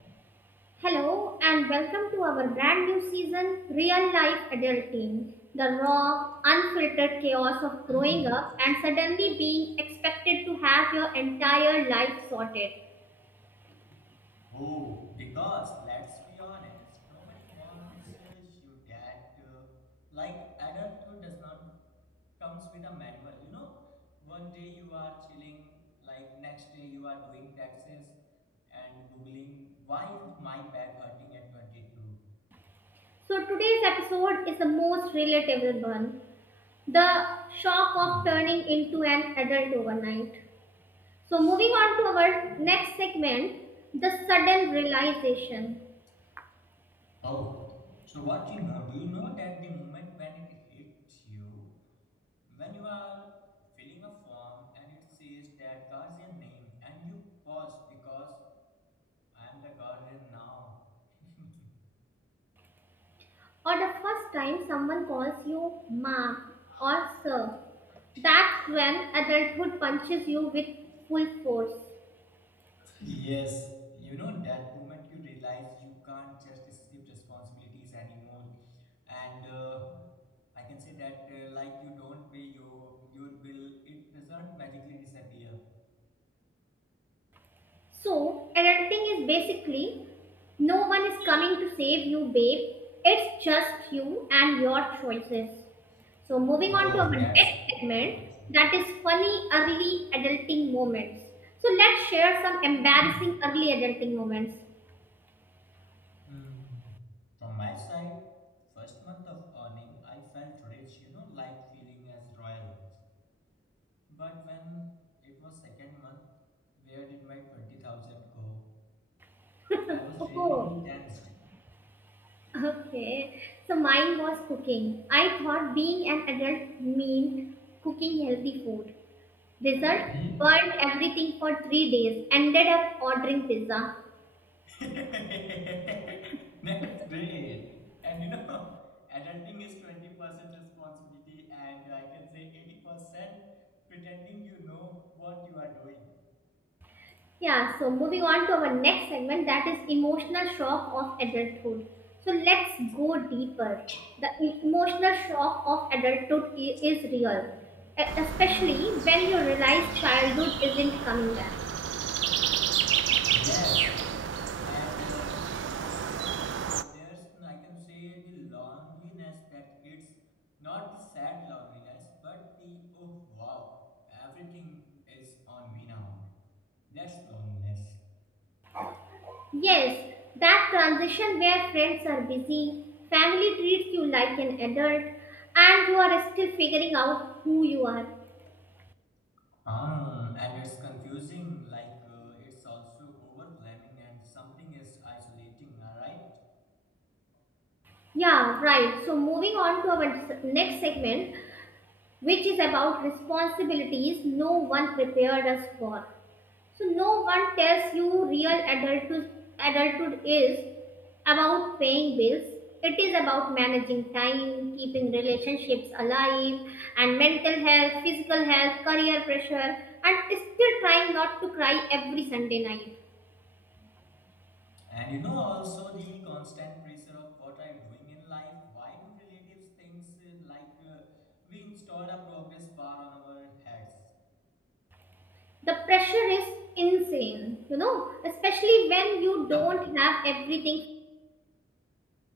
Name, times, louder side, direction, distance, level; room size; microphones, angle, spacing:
voice 1, 0.8-12.8 18.1-18.2 33.3-36.2 36.9-40.3 41.3-43.7 43.9-45.9 63.6-66.5 66.8-67.6 68.2-70.7 71.1-71.8 88.0-90.0 90.6-92.7 93.0-95.6 96.3-97.5 97.8-98.2 98.5-101.2 101.6-104.6 119.7-120.0 120.4-120.7 122.5-127.5 127.8-128.9 129.6-130.1 130.4-134.0 147.4-151.9 152.3-153.9 154.2-157.6 158.0-161.6 178.7-182.8 183.1-188.1 198.1-201.7 202.2-206.1 206.8-209.3 209.6-210.8 211.3-212.5 212.8-222.9 235.6-240.9, right 2 dB, 10° right, 0.5 m, -26 dB
voice 2, 7.9-8.3 14.5-19.7 20.1-21.7 22.4-23.7 24.2-28.1 28.7-32.2 37.9-38.3 41.4-41.6 47.2-47.6 48.1-51.7 52.5-53.3 53.8-58.4 59.3-60.7 61.2-61.7 66.7-67.1 68.1-68.3 72.8-78.5 79.1-80.0 80.5-85.6 96.6-97.4 97.9-98.5 102.7-103.2 106.2-106.9 107.4-108.2 108.7-112.8 114.1-114.9 115.2-116.2 116.8-118.6 119.9-121.2 129.7-130.5 134.7-136.3 136.6-137.8 138.0-138.7 139.1-143.4 143.9-146.1 153.9-154.0 163.3-163.9 164.6-166.2 166.8-170.1 170.6-173.7 174.1-176.2 176.9-178.0 189.6-196.2 214.9-215.0 224.9-231.1 231.4-233.9 239.5-239.8, left 1 dB, 85° left, 2.8 m, -41 dB
sound 1, 158.0-166.8, right 10 dB, 80° right, 0.4 m, -30 dB
20.0 x 7.3 x 4.8 m
head